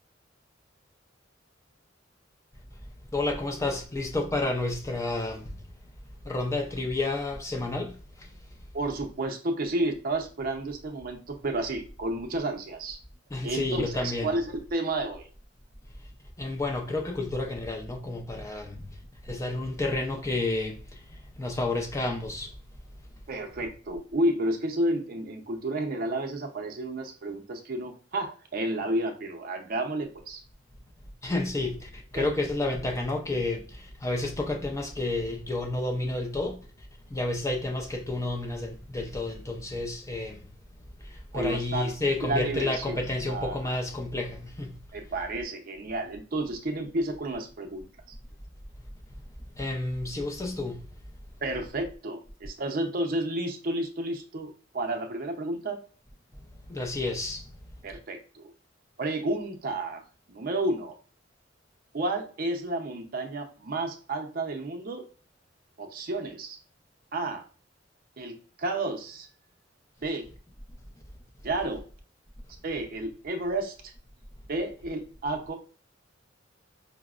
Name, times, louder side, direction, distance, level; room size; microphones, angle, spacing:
voice 1, 3.1-5.5 6.2-7.9 13.3-14.3 16.4-18.8 19.3-20.8 21.4-22.5 31.2-36.6 37.1-40.4 41.3-44.7 49.6-50.8 56.7-57.4, left 2 dB, 15° left, 0.4 m, -30 dB
voice 2, 8.7-13.0 13.4-15.3 23.3-30.4 32.2-32.3 41.3-41.9 42.2-43.8 44.9-47.8 51.4-55.8 57.8-58.5 59.0-60.0 60.3-60.9 61.9-65.0 65.8-66.6 67.1-67.4 68.2-69.3 70.0-70.2 71.4-71.8 72.6-73.9 74.5-75.5, right 1 dB, 50° right, 0.5 m, -31 dB
5.0 x 2.0 x 2.3 m
head